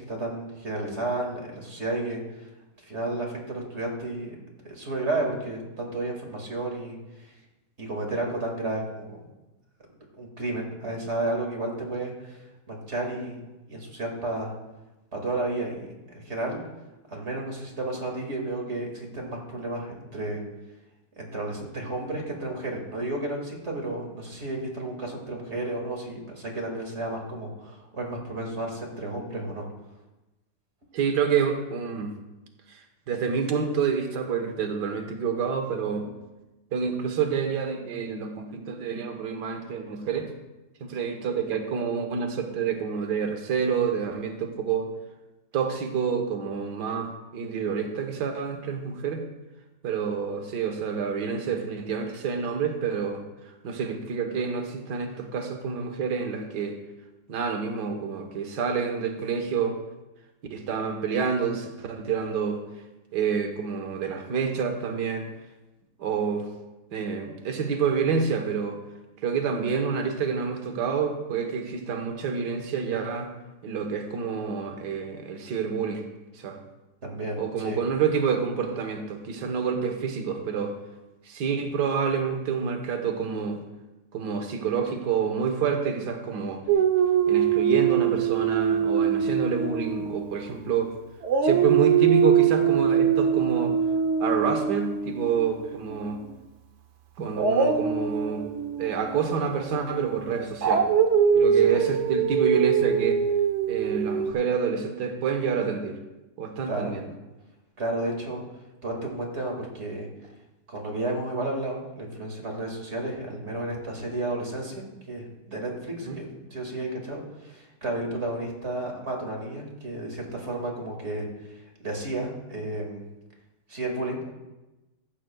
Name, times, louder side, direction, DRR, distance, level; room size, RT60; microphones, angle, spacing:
voice 1, 0.0-2.5 2.8-4.4 4.6-7.3 7.8-9.2 10.1-13.4 13.7-14.5 15.1-16.6 17.1-20.4 21.2-29.7 77.0-77.8 101.5-101.8 106.7-106.9 107.8-108.4 108.8-110.1 110.7-123.0 123.7-124.3, right 2 dB, 40° right, 1 dB, 2.2 m, -32 dB
voice 2, 30.9-32.1 32.7-32.8 33.1-36.1 36.7-40.3 40.8-44.9 45.5-49.2 49.8-56.8 57.3-59.8 60.5-62.6 63.1-65.3 66.0-66.5 66.9-68.8 69.2-73.3 73.6-76.1 76.3-76.6 77.4-80.7 81.2-83.6 84.1-86.6 87.3-90.9 91.4-93.7 94.2-96.2 97.2-98.5 98.8-100.9 101.3-103.2 103.7-106.0 106.4-107.1 116.0-116.2, right 6 dB, 75° right, 5 dB, 1.7 m, -28 dB
Dog, 86.7-90.8 91.2-96.2 97.3-104.3, right 7 dB, 55° right, 0.8 m, -23 dB
15.0 x 11.5 x 2.3 m, 1.0 s
omnidirectional pair, 1.8 m